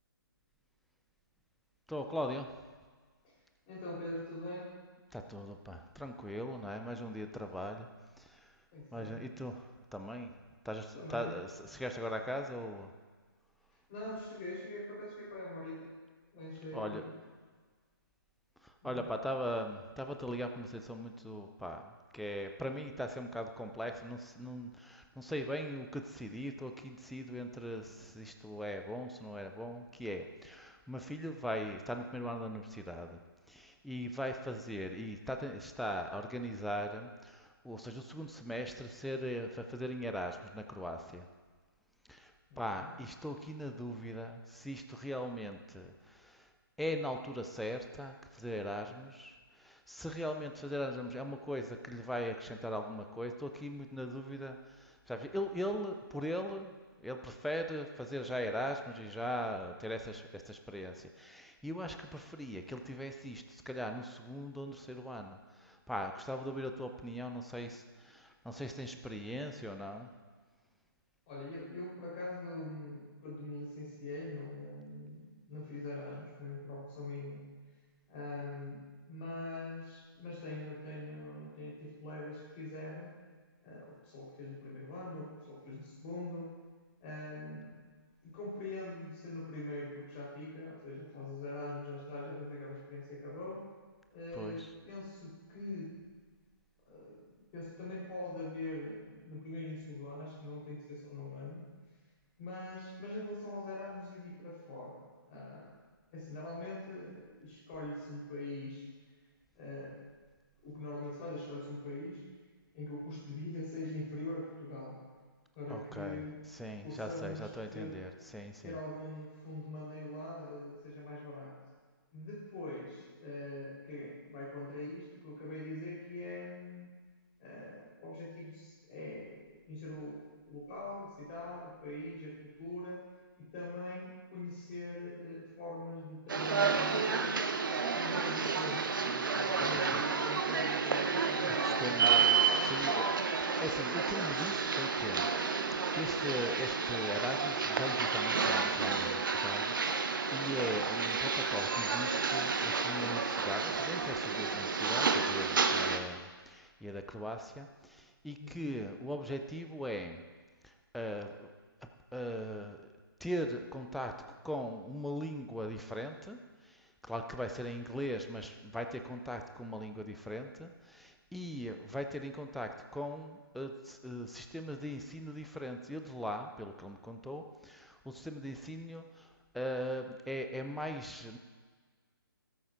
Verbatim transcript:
Estou, Cláudio. Então, Pedro, tudo bem? Está tudo, pá. Tranquilo, não é? Mais um dia de trabalho. Mais... um- E Exato. tu? Também? Estás, Também. tá- chegaste agora a casa ou... Não, cheguei, cheguei, por acaso cheguei para aí uma horita. Nem cheguei Olha, muito. olha, pá, Então, estava estava-te a ligar para uma situação muito, pá, que é, para mim está a ser um bocado complexo, não, se- não, não sei bem o que decidir, estou aqui decido entre se isto é bom, se não é bom, que é, o meu filho vai, está no primeiro ano da universidade e vai fazer, e está, está a organizar, ou seja, o segundo semestre ser, eh, a fazer em Erasmus, na Croácia. ok. Pá, e estou aqui na dúvida se isto realmente é na altura certa que fazer Erasmus, se realmente fazer Erasmus é uma coisa que lhe vai acrescentar alguma coisa, estou aqui muito na dúvida. Sabe, ele, ele, por ele, ele prefere fazer já Erasmus e já ter essa, essa experiência. E eu acho que preferia que ele tivesse isto, se calhar no segundo ou no terceiro ano. Pá, gostava de ouvir a tua opinião, não sei se, não sei se tens experiência ou não. Olha, eu, eu por acaso, hum, quando me licenciei, não, hum, não fiz Erasmus, foi mesmo por opção minha. Hum, mas mas tenho, tenho, tenho, tive colegas que fizeram. Eh, o pessoal que fez no primeiro ano, o pessoal que fez no segundo. Hum, e compreendo de ser no primeiro porque já fica, ou seja, fazes os Erasmus, já está, já tens aquela experiência e acabou. Pois, Eh, penso que eh, penso que também pode haver no primeiro e no segundo ano, acho que não tem que ser só num ano. Mas, mas em relação aos Erasmus e de ir para fora, ah, é assim, normalmente eh, escolhe-se um país, eh, o que normalmente se faz é escolhe-se um país em que o custo de vida seja inferior a Portugal, para ok. que Sim, já sei, já possamos estou a ter, entender. Sim, ter sim. algum fundo de maneio lá, eh, que seja mais barato. Depois, eh, que vai contra isto, que eu acabei de dizer, que é hum, eh, o objetivo é conhecer o, o local, a cidade, o país, a cultura e também conhecer eh, formas de trabalhar que não são diferentes. Ou seja, tem que ser diferente Sim, da. sim. É assim, o que ele me disse foi que este, este Erasmus já existe há muitos anos lá na universidade e é um protocolo que existe aqui na universidade, ou seja, entre estas duas universidades, a dele e a, e a da Croácia, e que o objetivo é uh, uh, ter contato com uma língua diferente, claro que vai ser em inglês, mas vai ter contacto com uma língua diferente e vai ter em contacto com uh, sistemas de ensino diferentes. Eu de lá, pelo que ele me contou, o sistema de ensino uh, é, é mais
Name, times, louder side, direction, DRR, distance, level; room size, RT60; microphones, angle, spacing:
voice 1, 1.9-2.5 5.1-7.9 8.2-8.5 8.9-10.3 10.6-12.9 16.7-17.0 18.6-33.2 33.5-41.3 42.1-42.3 42.6-46.5 46.8-56.7 57.0-70.1 94.3-94.7 115.7-116.2 116.5-118.8 139.6-140.0 141.5-142.2 142.6-145.3 145.7-160.2 160.6-161.5 162.1-162.8 163.2-164.1 164.4-166.4 166.6-181.4, equal, ahead, 4 dB, 0.3 m, -40 dB
voice 2, 3.7-4.7 8.7-9.3 10.9-11.3 13.9-15.9 16.3-17.1 18.8-19.0 42.5-42.9 71.3-77.4 78.1-78.8 79.1-83.1 83.6-86.5 87.0-87.8 88.2-93.6 94.1-95.9 96.9-97.2 97.5-101.6 102.4-105.7 106.1-108.9 109.6-110.0 110.6-112.2 112.7-115.0 115.6-116.4 116.8-118.0 118.6-121.5 122.1-126.9 127.4-133.0 133.4-137.6 137.9-142.3 158.4-158.7, left 2 dB, 30° left, -5 dB, 3.9 m, -43 dB
sound 1, 136.3-156.0, right 5 dB, 60° right, 0.9 m, -31 dB
14.5 x 13.0 x 2.5 m, 1.5 s
figure-of-eight pair, 140°, 13 cm